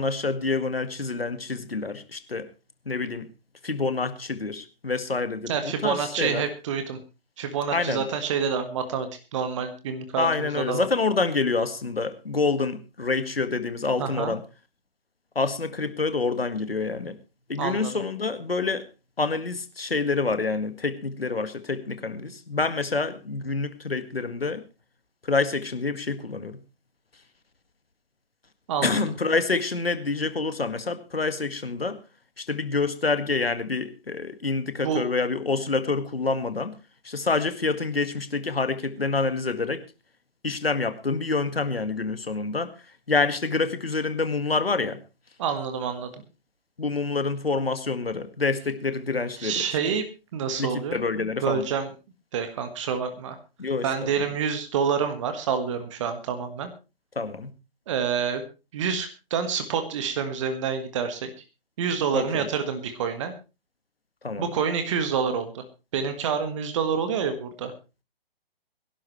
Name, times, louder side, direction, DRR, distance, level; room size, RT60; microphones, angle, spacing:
voice 1, 0.0-2.5 2.8-3.3 3.6-6.4 7.7-8.0 10.2-14.4 15.3-17.2 17.5-18.8 19.2-24.6 25.2-26.6 28.8-32.0 32.4-36.7 37.0-39.8 40.4-42.7 43.1-45.0 46.8-50.0 50.6-51.6 53.6-54.3 57.1-57.5 62.1-62.5 64.2-64.5, left 3 dB, 75° left, 11 dB, 1.8 m, -27 dB
voice 2, 5.5-7.0 7.4-10.9 14.0-14.3 17.6-17.9 28.7-29.0 34.8-35.0 45.4-46.1 49.4-50.1 50.3-51.9 52.3-53.4 53.8-56.7 57.9-58.4 58.7-61.3 61.8-63.3 64.4-65.6 65.9-67.7, right 6 dB, 30° right, 8 dB, 1.6 m, -28 dB
23.0 x 11.5 x 3.2 m, 0.29 s
figure-of-eight pair, 135°, 30 cm